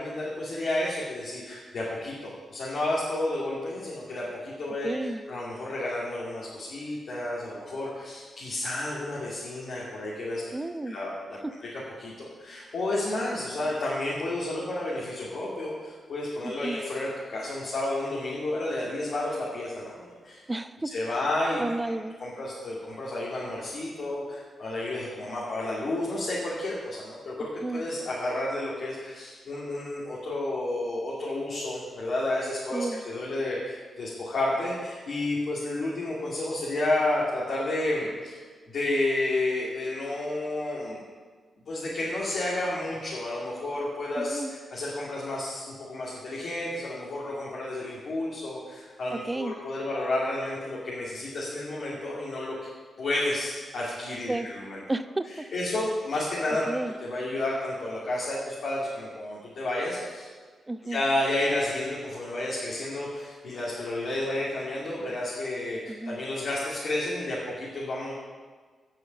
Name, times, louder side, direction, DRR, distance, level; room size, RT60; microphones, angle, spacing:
voice 1, 0.0-10.5 10.8-20.4 20.8-21.6 22.2-41.0 41.7-52.6 53.0-54.8 55.2-56.7 57.0-60.3 60.8-68.1, left 1 dB, 65° left, -6 dB, 2.3 m, -31 dB
voice 2, 4.8-5.2 10.5-11.0 16.6-16.8 20.5-20.9 21.6-22.1 27.6-27.8 32.7-33.0 44.2-44.5 49.3-49.5 54.3-54.5 54.9-55.2 56.7-56.9 60.7-61.0 66.0-66.2, right 2 dB, 20° right, 12 dB, 0.6 m, -31 dB
8.6 x 6.4 x 7.5 m, 1.5 s
supercardioid pair, 45°, 0 cm